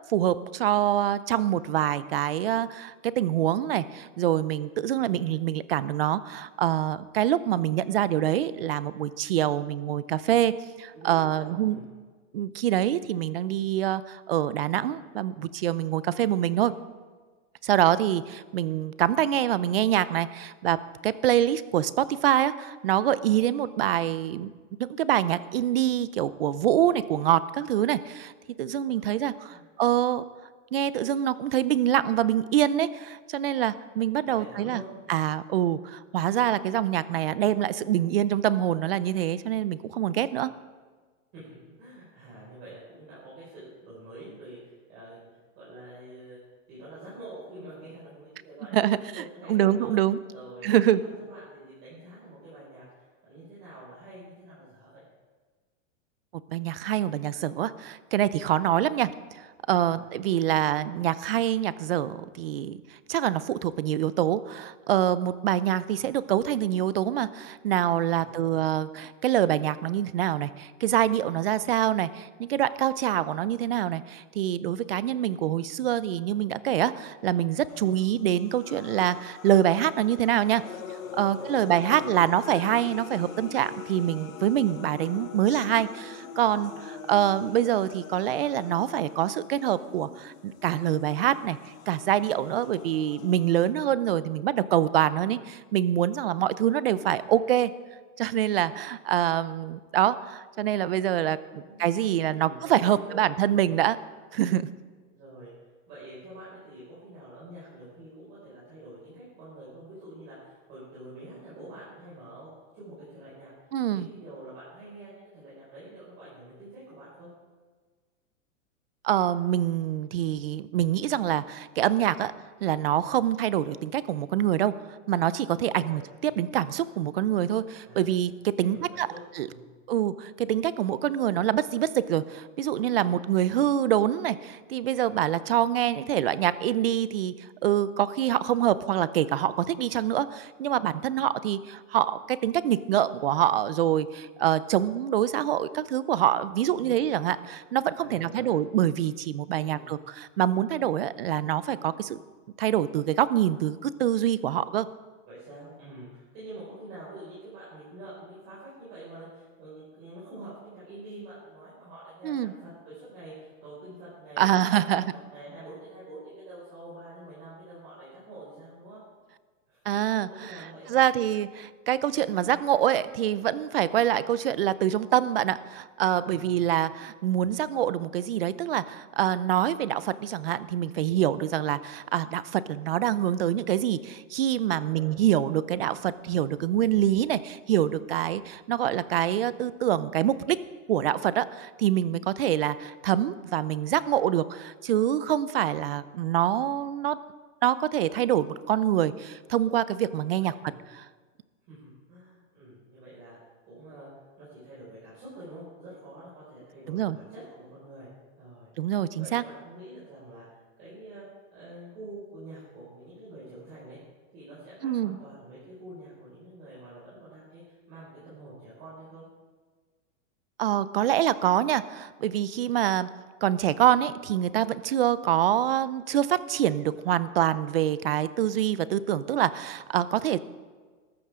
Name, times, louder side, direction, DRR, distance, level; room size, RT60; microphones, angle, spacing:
voice 1, 0.1-11.8 12.3-16.7 17.6-20.8 21.0-24.5 24.8-28.3 28.6-30.2 30.7-34.8 35.1-40.5 48.7-50.2 50.6-51.0 56.5-59.1 59.4-62.8 63.1-80.6 81.2-91.6 91.9-97.7 98.2-104.0 104.3-104.7 113.7-114.1 119.0-122.3 122.6-124.7 125.1-129.1 129.4-129.5 129.9-152.2 152.6-154.9 162.2-162.5 164.4-165.0 169.9-170.5 170.9-190.6 190.9-197.2 197.6-200.5 201.0-201.1 206.9-207.2 208.8-209.4 214.8-215.2 220.6-223.1 223.4-230.4, right 12 dB, 50° right, 17 dB, 0.6 m, -25 dB
voice 2, 10.9-11.9 28.9-29.7 34.1-35.2 41.3-45.3 45.5-46.4 46.7-48.8 49.0-49.9 50.3-55.0 59.9-60.1 68.1-68.6 81.0-82.2 101.5-103.7 105.1-105.5 105.9-117.3 125.7-126.0 126.3-126.4 127.8-128.1 128.6-129.7 146.8-147.0 148.0-148.5 149.5-149.9 155.3-169.0 169.7-169.8 170.3-171.0 174.1-174.2 176.1-176.8 184.7-185.2 200.2-200.8 201.7-203.4 203.6-204.1 204.4-208.1 208.4-211.2 211.5-214.0 214.3-219.3, right 2 dB, 25° right, -9 dB, 5.5 m, -46 dB
sound 1, 77.7-93.7, left 7 dB, 90° left, 1.6 m, -43 dB
19.0 x 14.0 x 3.7 m, 1.4 s
supercardioid pair, 175°, 39 cm